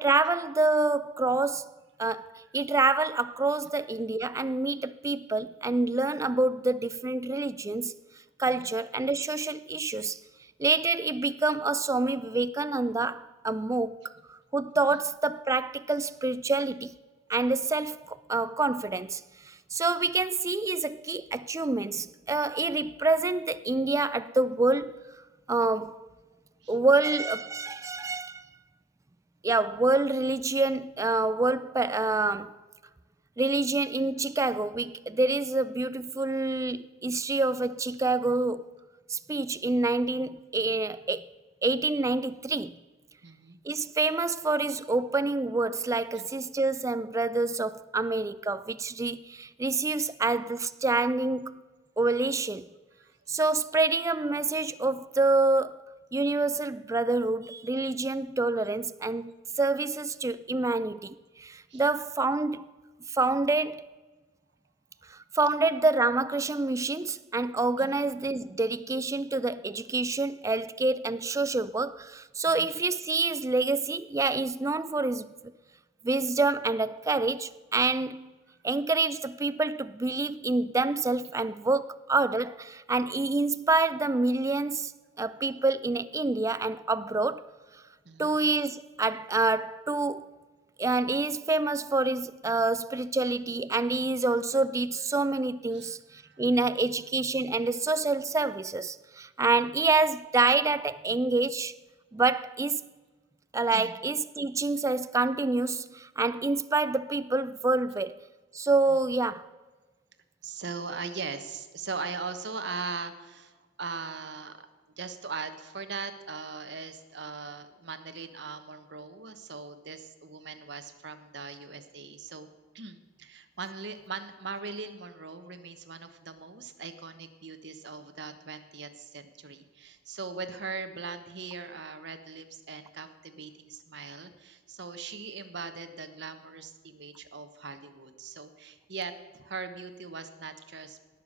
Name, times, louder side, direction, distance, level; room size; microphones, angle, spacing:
voice 1, 0.0-1.7 2.0-7.9 8.4-10.2 10.6-17.0 17.3-25.0 25.5-26.1 26.7-28.4 29.4-32.6 33.4-38.7 39.1-41.2 41.6-42.8 43.6-51.6 52.0-52.7 53.3-55.8 56.1-62.7 63.1-63.9 65.1-75.5 76.0-78.3 78.6-84.9 85.2-87.5 88.2-90.3 90.8-101.7 102.1-102.8 103.5-108.2 108.5-109.4, right 3 dB, 15° right, 0.4 m, -27 dB
voice 2, 43.2-43.6 46.1-46.3 50.0-50.1 53.0-53.1 61.7-61.8 65.0-65.1 67.8-67.9 72.5-72.7 88.0-88.3 95.7-96.4 99.6-99.7 103.7-103.9 108.9-109.0 110.4-114.7 115.0-122.5 122.7-141.0, right 4 dB, 65° right, 1.2 m, -40 dB
18.5 x 7.0 x 6.5 m
head